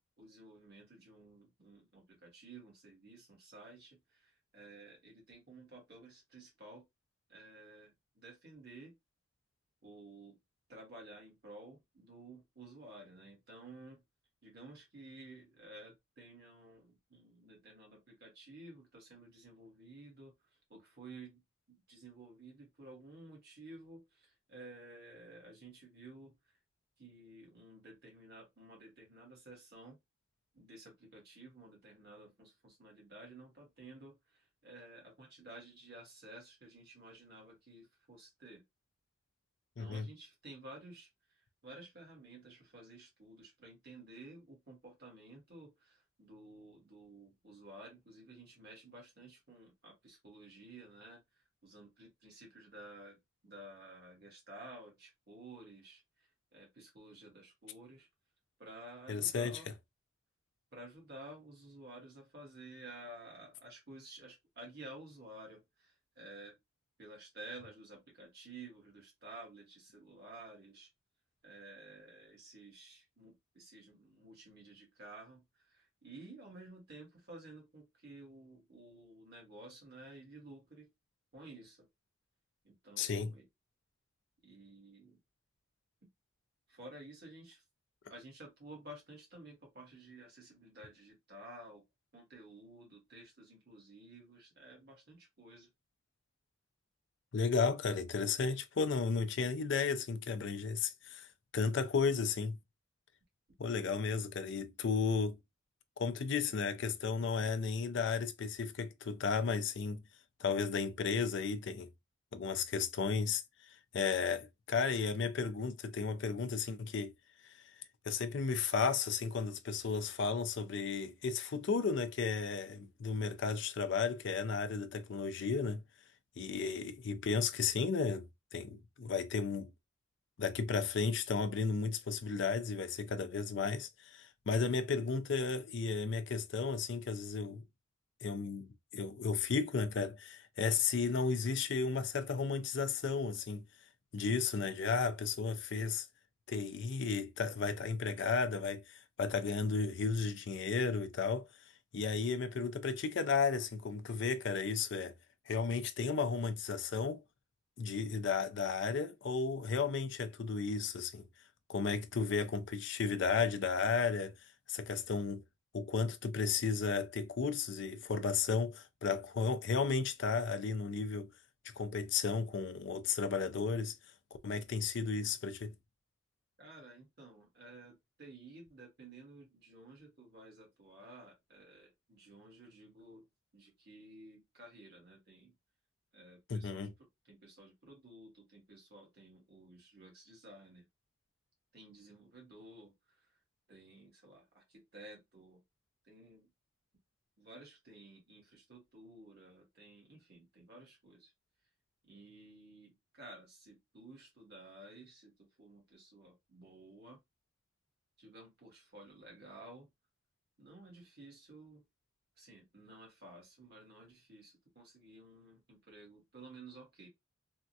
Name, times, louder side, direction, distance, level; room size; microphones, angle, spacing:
voice 1, 0.2-6.8 7.3-8.9 9.8-10.4 10.7-14.0 14.4-21.4 21.7-26.6 27.0-30.0 30.5-38.6 39.8-58.1 58.6-59.7 60.7-66.6 67.0-70.9 71.4-80.9 81.3-81.9 82.6-83.5 84.4-85.2 86.7-87.6 88.1-91.8 92.1-95.7 176.6-183.2 183.5-185.5 186.1-186.9 187.2-190.8 191.7-193.4 193.7-195.6 196.0-196.5 197.4-201.3 202.0-207.2 208.2-209.9 210.6-211.8 212.4-217.1, right 2 dB, 50° right, 1.4 m, -54 dB
voice 2, 39.8-40.1 59.1-59.6 83.0-83.3 97.3-101.3 101.5-102.6 103.6-105.4 106.0-110.0 110.4-111.9 112.3-113.4 113.9-117.1 118.1-125.8 126.4-128.3 128.5-129.7 130.4-137.6 138.2-138.7 138.9-143.6 144.1-146.1 146.5-151.5 151.9-155.1 155.5-157.2 157.8-161.2 161.7-164.3 164.7-165.4 165.7-171.3 171.8-173.9 174.4-175.7 186.5-186.9, left 5 dB, 60° left, 0.4 m, -34 dB
3.5 x 2.1 x 2.7 m
head